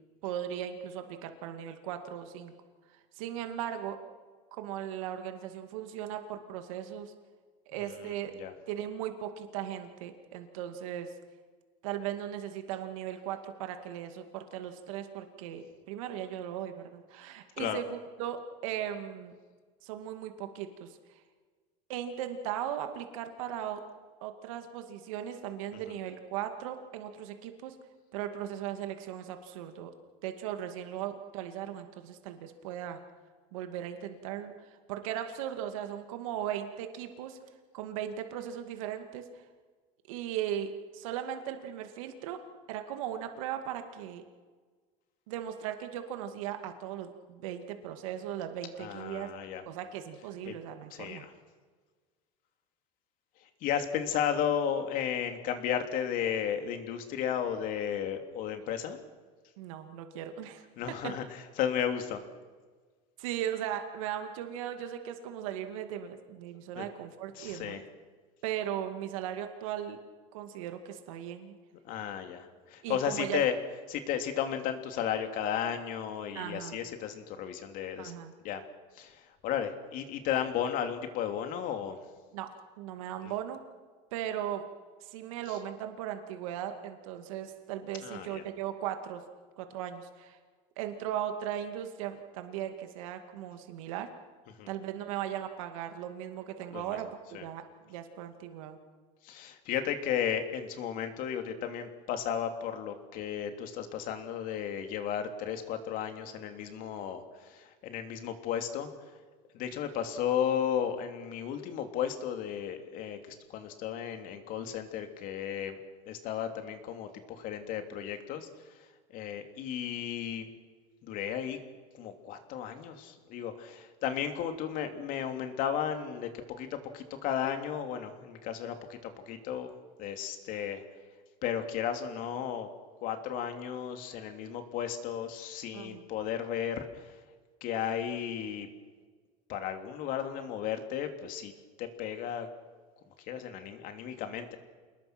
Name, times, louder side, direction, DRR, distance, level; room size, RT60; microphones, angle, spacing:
voice 1, 0.2-2.5 3.2-4.0 4.5-7.1 7.7-8.3 8.7-11.1 11.8-19.4 19.8-21.0 21.9-23.8 24.2-27.8 28.1-29.9 30.2-33.0 33.5-37.4 37.7-39.2 40.1-42.4 42.7-44.2 45.3-49.3 49.7-51.2 59.6-60.6 61.0-61.1 63.2-67.8 68.4-70.0 70.3-71.5 72.8-73.4 76.3-76.8 78.0-78.3 82.3-82.5 82.8-83.6 84.1-84.6 85.0-89.2 89.6-90.4 90.8-94.1 94.7-98.8 135.7-136.1, right 10 dB, 85° right, 6 dB, 2.3 m, -38 dB
voice 2, 48.8-49.6 50.5-50.6 50.9-51.3 53.6-59.0 60.8-62.2 66.7-66.9 67.4-67.8 71.8-73.6 73.9-78.1 78.4-78.6 79.0-82.0 83.2-83.3 85.5-85.6 88.0-88.4 94.6-94.7 96.7-96.9 97.3-97.5 99.2-108.9 109.5-115.8 116.1-118.5 119.1-120.5 121.0-121.6 121.9-129.7 130.0-130.8 131.4-132.7 133.0-137.0 137.6-138.7 139.5-141.5 141.8-142.5 143.2-144.6, left 9 dB, 55° left, 6 dB, 2.9 m, -34 dB
28.0 x 20.5 x 6.1 m, 1.5 s
supercardioid pair, 135°, 17 cm